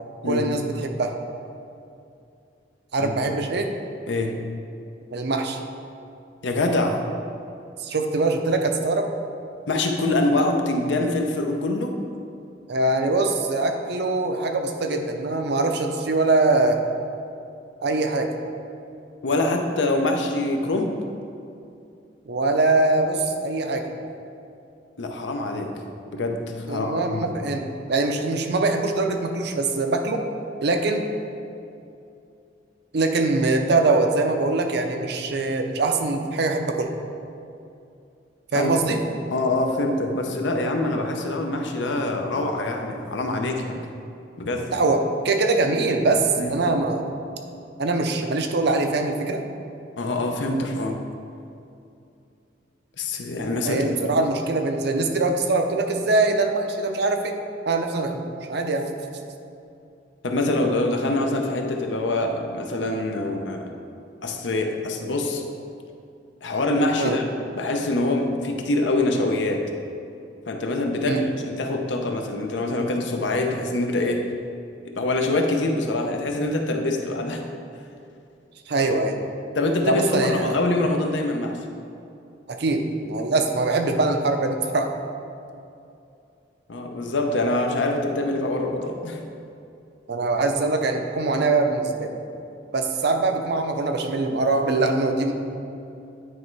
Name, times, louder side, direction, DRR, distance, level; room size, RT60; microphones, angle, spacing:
voice 1, 0.2-1.2 2.9-3.7 5.1-5.6 7.8-9.1 12.7-16.8 17.8-18.3 22.3-23.9 26.7-30.3 30.6-31.1 32.9-36.9 38.5-39.0 44.7-47.0 47.8-49.4 53.6-57.4 57.6-58.9 67.0-67.2 71.1-71.3 78.7-79.2 79.8-80.6 82.5-84.9 90.1-92.1 92.7-95.3, right 3 dB, 65° right, 5 dB, 0.6 m, -23 dB
voice 2, 6.4-7.0 9.7-12.0 19.2-20.9 25.0-25.7 26.1-27.3 38.5-38.7 39.3-43.8 44.4-44.7 46.4-46.5 50.0-51.0 53.0-53.9 60.2-63.7 64.2-65.4 66.4-67.2 67.5-69.6 70.5-74.3 74.8-77.4 79.6-81.6 86.7-89.2, left 2 dB, 85° left, 3 dB, 0.7 m, -24 dB
9.6 x 3.2 x 4.6 m, 2.6 s
head